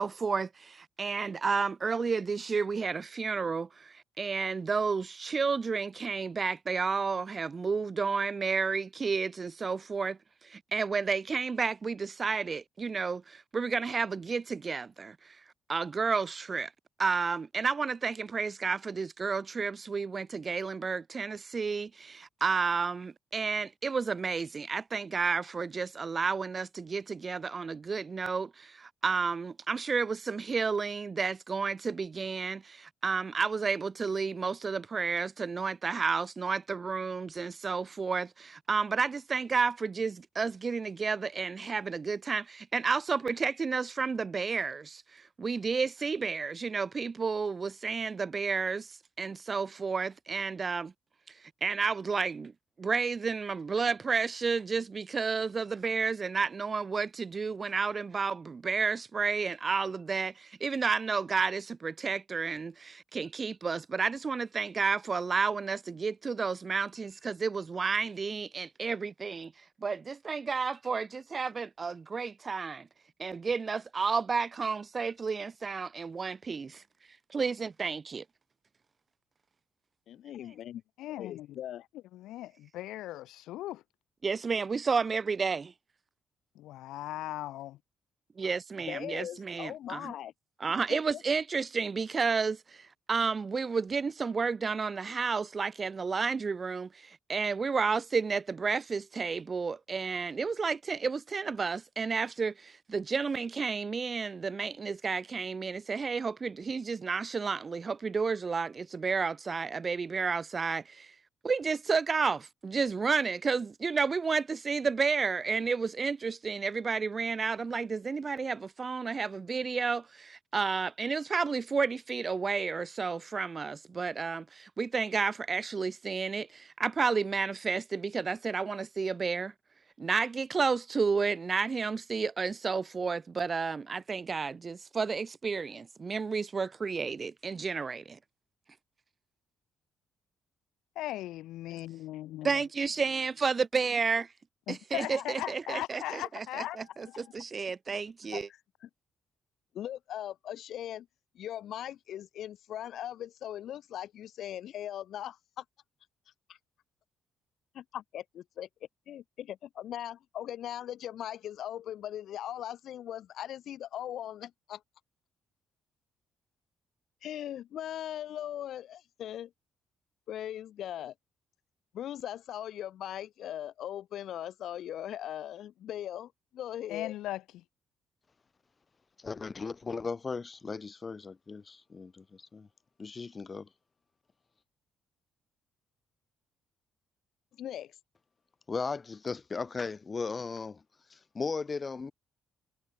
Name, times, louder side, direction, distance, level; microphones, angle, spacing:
voice 1, 0.0-10.2 10.4-15.4 15.7-16.7 17.0-50.9 51.6-52.5 52.8-69.5 69.8-72.9 73.2-76.8 77.3-78.2 84.2-85.7 88.4-90.1 90.6-111.1 111.4-129.5 130.0-138.2 142.4-144.2 144.7-148.5, right 5 dB, 35° right, 0.3 m, -31 dB
voice 2, 80.1-80.8 81.1-81.8 88.9-90.3 90.9-91.2 142.5-142.6 145.1-145.8 148.3-148.4 149.7-151.1 151.3-155.6 156.5-156.6 157.8-158.7 159.1-164.5 167.2-169.5 170.3-171.1 172.0-176.3 176.6-177.1 187.5-188.0, left 11 dB, 75° left, 4.7 m, -39 dB
voice 3, 81.0-81.6 82.1-83.8 86.6-87.8 141.0-142.5 144.7-147.3 176.9-177.6, left 15 dB, 90° left, 0.4 m, -39 dB
voice 4, 179.2-182.7 183.0-183.7 188.7-190.8 191.1-192.1, left 4 dB, 35° left, 3.7 m, -37 dB
cardioid pair, 90°, 0 cm